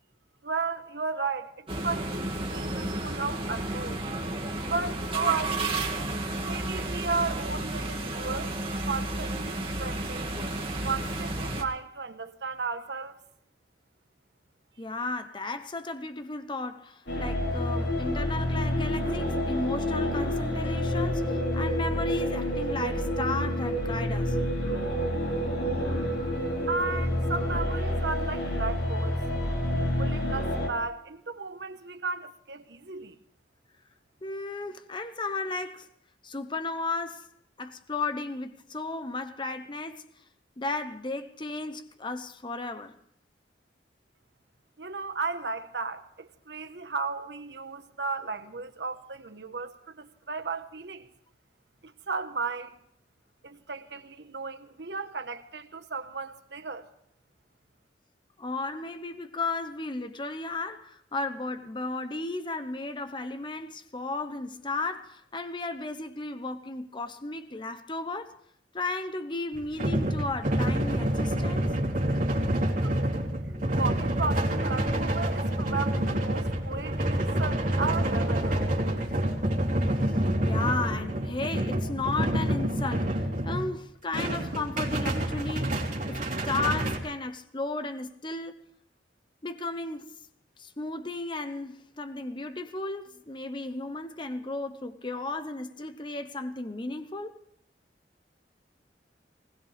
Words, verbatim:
Well, you are right. It's funny. Dreams become unreal. But so are we. Maybe we are emotionally poor, constantly experimenting, constantly trying to understand ourselves. Yeah, that's such a beautiful thought. Like um, internal gla- galaxies, emotional constellations, and memories acting like stars that guide us. And some memories are like black holes, pulling us back into moments we can't escape easily. Hmm, and some are like supernovas exploding with so much brightness that they change us forever. You know, I like that. It's crazy how we use the language of the universe to describe our feelings. It's our mind instinctively knowing we are connected to someone's bigger. Or maybe because we literally are, our bod- bodies are made of elements fogged in stars, and we are basically walking cosmic leftovers, trying to give meaning to our tiny existence. Walking cosmic leftover is probably the most poetic insult I have ever heard. Yeah, and hey, it's not an insult. Um, kind of comforting actually. If stars can explode and still becoming s- smoothing and something beautiful, maybe humans can grow through chaos and still create something meaningful.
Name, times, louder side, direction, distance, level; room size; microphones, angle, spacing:
voice 1, 0.4-2.2 2.5-4.0 4.7-5.8 6.4-8.6 8.9-10.4 10.8-13.2 26.7-29.2 30.0-33.2 44.8-51.1 51.8-52.8 53.4-56.9 72.8-73.1 73.6-78.7, right 4 dB, 75° right, 1.3 m, -34 dB
sound 1, 1.7-11.6, right 2 dB, 30° right, 2.2 m, -32 dB
voice 2, 14.8-24.4 34.2-35.9 36.2-37.3 37.6-40.1 40.6-42.9 58.4-68.4 68.7-71.7 73.5-73.8 80.4-83.1 83.4-85.8 86.1-88.6 89.4-90.1 90.6-97.3, left 3 dB, 25° left, 0.9 m, -34 dB
sound 2, 17.1-30.7, left 1 dB, 85° left, 4.0 m, -28 dB
sound 3, 69.5-83.8 84.1-87.0, right 1 dB, 45° right, 3.4 m, -28 dB
20.0 x 19.5 x 3.5 m
head